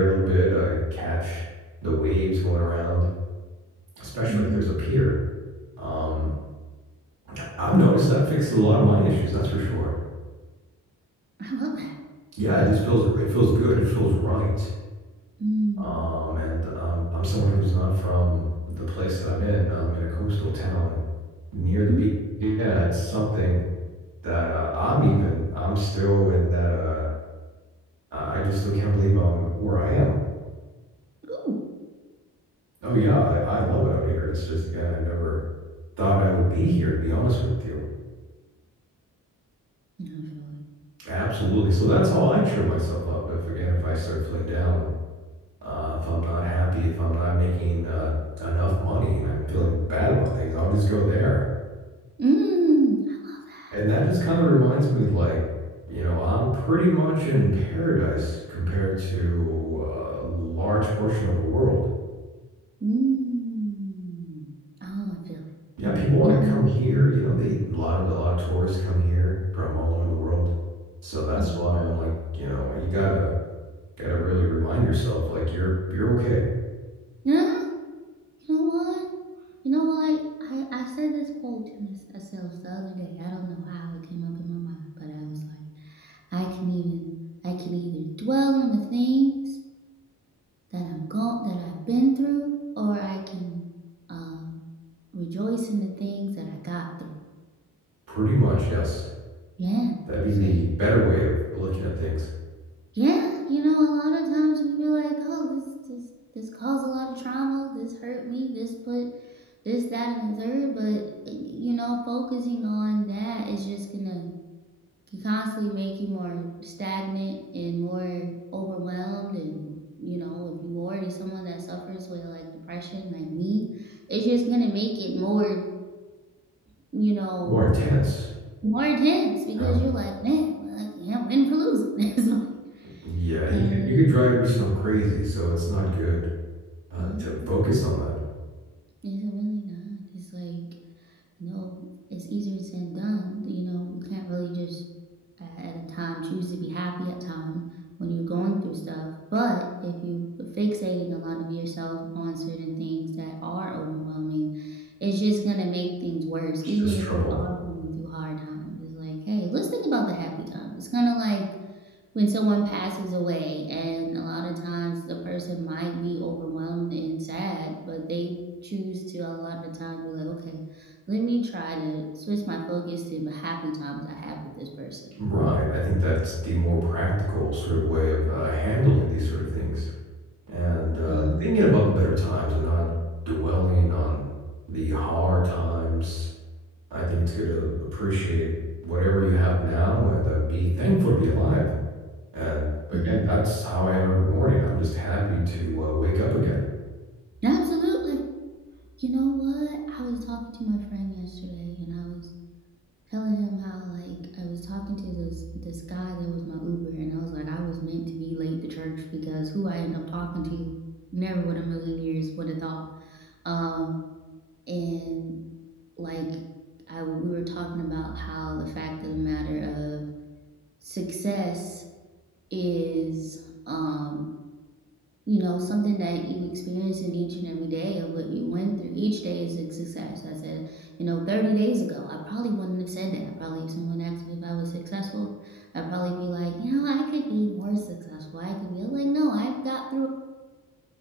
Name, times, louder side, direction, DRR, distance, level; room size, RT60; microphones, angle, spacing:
voice 1, 0.0-1.5 1.8-3.1 4.0-5.1 5.8-6.4 7.3-10.0 12.4-14.7 15.8-21.0 21.5-22.1 22.4-23.6 24.2-27.1 28.1-30.2 32.8-35.4 36.0-37.8 41.0-44.9 45.6-51.5 53.7-55.4 55.9-61.9 65.8-70.5 71.0-73.3 74.0-76.5 98.1-99.1 100.1-102.3 127.4-128.3 129.6-129.8 133.0-136.2 136.9-138.1 156.6-157.4 175.2-179.9 180.5-182.9 183.3-184.2 184.7-186.3 186.9-188.5 188.8-191.7 192.3-196.7, equal, 85° right, -8 dB, 1.0 m, -23 dB
voice 2, 4.3-4.8 11.4-11.9 12.5-12.7 15.4-16.1 21.9-22.1 31.3-31.6 40.0-40.6 52.2-53.8 62.8-64.5 64.8-65.4 66.2-66.7 71.4-71.8 77.2-77.7 78.4-79.1 79.6-87.1 87.4-89.6 90.7-93.6 94.1-94.6 95.1-97.2 99.6-100.0 100.4-100.7 102.9-106.0 106.3-109.1 109.6-114.3 115.1-125.6 126.9-127.9 128.6-132.4 132.8-133.1 133.5-134.0 137.0-137.5 139.0-140.7 141.4-144.8 145.4-147.6 148.0-161.5 162.1-168.4 168.6-175.1 181.1-181.5 192.9-193.3 197.4-198.2 199.0-202.3 203.1-210.7 211.1-212.8 213.1-214.0 214.7-215.4 216.0-216.4 216.9-220.1 220.8-221.8 222.5-223.4 223.7-224.3 225.3-240.1, right 2 dB, 25° right, 2 dB, 0.6 m, -28 dB
4.1 x 2.1 x 2.6 m, 1.3 s
supercardioid pair, 45°, 42 cm